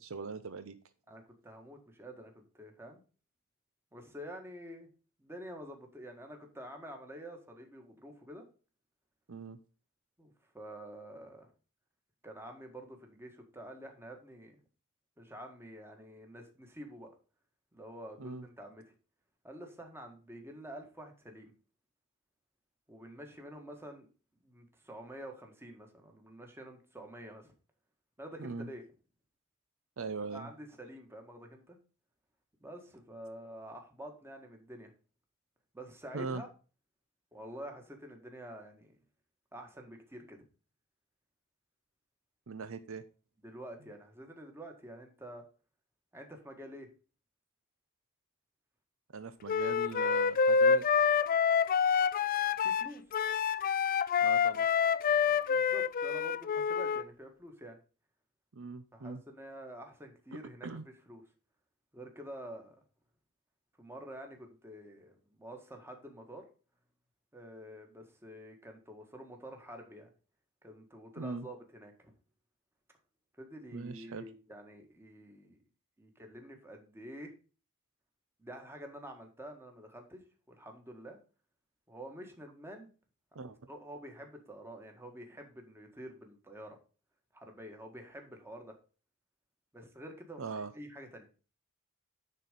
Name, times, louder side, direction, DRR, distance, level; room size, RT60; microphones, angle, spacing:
voice 1, 0.0-0.8 9.3-9.6 18.2-18.4 28.4-28.7 30.0-30.5 36.1-36.4 42.5-43.0 49.1-50.8 54.2-54.7 58.5-59.2 60.6-60.8 71.2-71.5 73.7-74.2 83.3-83.6 90.4-90.7, right 4 dB, 65° right, 11 dB, 0.7 m, -40 dB
voice 2, 1.1-3.0 3.9-4.9 5.2-8.4 10.2-11.5 12.2-14.6 15.2-17.1 17.7-18.8 19.4-21.5 22.9-24.1 24.4-27.5 28.2-28.8 30.2-31.8 32.6-34.9 35.7-36.5 37.3-38.9 39.5-40.4 43.4-45.4 46.1-46.9 52.6-53.0 55.3-57.8 58.9-60.7 61.1-61.2 61.9-62.7 63.8-66.5 67.3-70.1 70.6-72.1 73.4-75.6 76.0-77.3 78.4-80.2 80.5-81.2 81.9-82.9 83.7-86.8 87.3-88.7 89.7-91.3, right 1 dB, 10° right, 4 dB, 1.6 m, -48 dB
Wind instrument woodwind instrument, 49.5-57.0, left 6 dB, 40° left, 0.4 m, -27 dB
10.0 x 4.3 x 5.1 m, 0.35 s
head